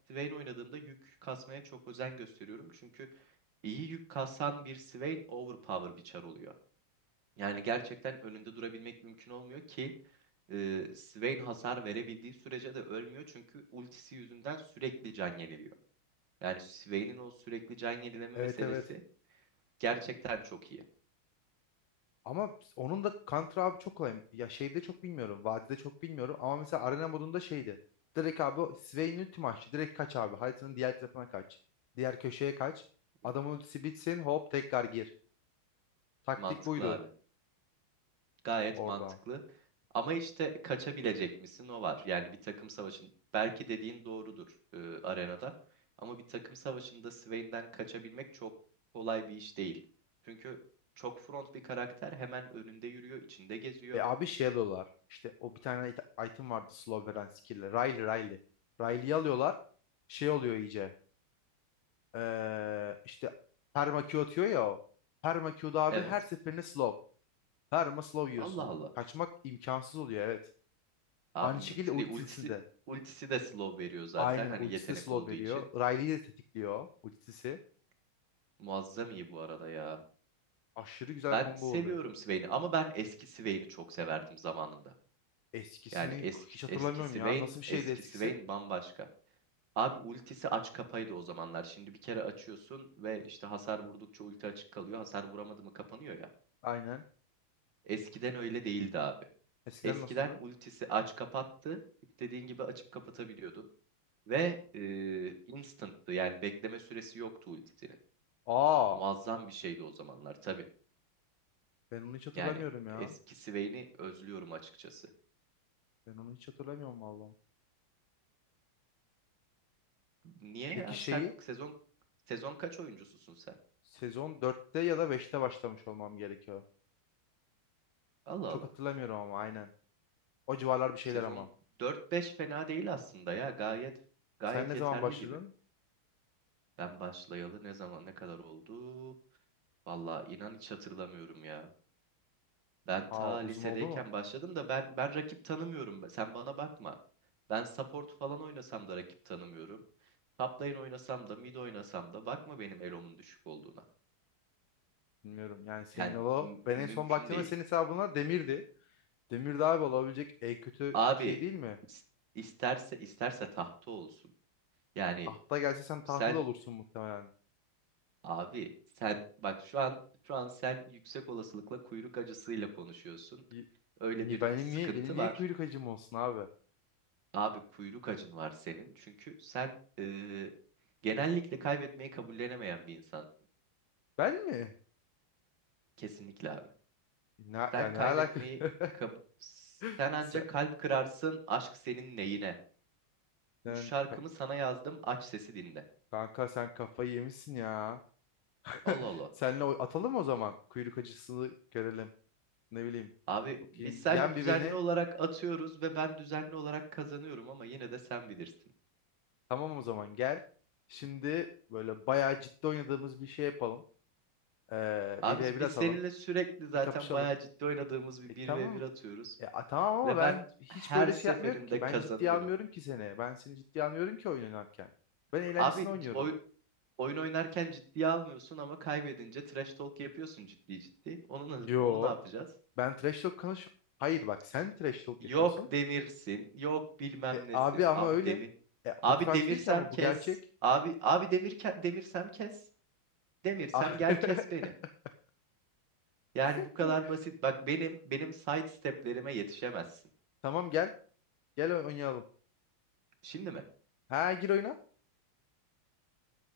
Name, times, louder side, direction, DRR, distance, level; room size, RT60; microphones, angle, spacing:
voice 1, 0.1-0.9 1.2-1.6 1.9-3.1 3.6-6.5 7.4-9.9 10.5-13.2 13.5-15.7 16.4-19.0 19.8-20.8 36.4-37.1 38.4-39.4 39.9-44.4 44.7-45.5 46.0-48.5 48.9-49.7 50.3-50.6 51.0-54.0 65.9-66.1 68.4-68.9 71.4-72.5 72.9-75.5 78.6-80.0 81.3-81.4 81.7-84.8 85.9-86.8 87.1-87.8 88.1-89.1 89.8-96.3 97.9-99.1 99.8-101.8 102.2-103.7 104.3-108.0 109.0-110.6 112.3-112.6 112.9-115.0 120.4-121.2 121.5-121.7 122.3-123.0 123.4-123.5 128.3-128.7 131.3-131.4 131.8-133.9 134.4-135.2 136.8-139.1 139.9-141.7 142.9-146.9 147.5-149.8 150.4-153.8 155.9-157.0 157.3-157.4 160.9-161.4 162.4-164.1 165.0-165.3 166.2-166.4 168.2-168.7 169.0-170.0 170.3-173.4 174.0-174.4 174.9-175.3 177.3-180.5 181.0-183.2 186.0-186.6 187.7-188.6 189.0-189.1 189.4-189.7 190.0-192.5 193.7-195.8 198.9-199.3 203.3-208.5 215.2-219.4 220.0-220.3 220.8-221.1 221.5-222.4 225.6-225.9 226.1-226.4 227.0-232.4 235.2-237.6 237.9-238.4 239.0-240.1 240.6-242.5 243.4-244.7 246.4-249.8 253.2-253.6, right 5 dB, 65° right, 8 dB, 2.1 m, -37 dB
voice 2, 18.4-18.8 22.2-27.8 28.1-31.4 32.0-32.8 33.2-35.1 36.2-36.4 36.7-37.0 38.8-39.2 53.9-54.8 55.1-58.4 58.8-59.6 60.1-60.9 62.1-63.3 63.7-64.8 65.2-66.9 67.7-68.7 69.0-70.4 71.4-72.6 74.2-77.6 80.8-82.0 85.5-88.3 96.6-97.0 99.7-100.4 108.5-109.0 111.9-113.1 116.1-117.3 120.9-121.3 123.8-126.6 128.5-129.7 130.5-131.5 134.5-135.5 143.1-144.0 155.2-158.6 159.3-160.9 161.3-161.8 165.3-167.3 173.5-173.6 174.2-176.5 184.2-184.7 187.4-188.9 189.8-190.0 190.3-190.4 193.6-193.9 196.1-198.0 198.6-202.1 202.7-203.1 203.8-204.8 209.5-210.4 210.9-213.8 214.7-215.9 217.0-217.3 218.4-218.8 219.4-220.4 220.8-221.5 221.8-224.9 225.3-226.1 231.7-232.2 232.8-233.7 234.0-235.2 235.6-235.7 237.3-238.4 238.8-239.0 239.3-240.4 243.7-244.4 246.4-246.9 250.4-250.9 251.6-252.2 254.1-254.8, left 11 dB, 80° left, 10 dB, 1.5 m, -35 dB
12.5 x 9.8 x 3.9 m, 0.40 s
omnidirectional pair, 2.2 m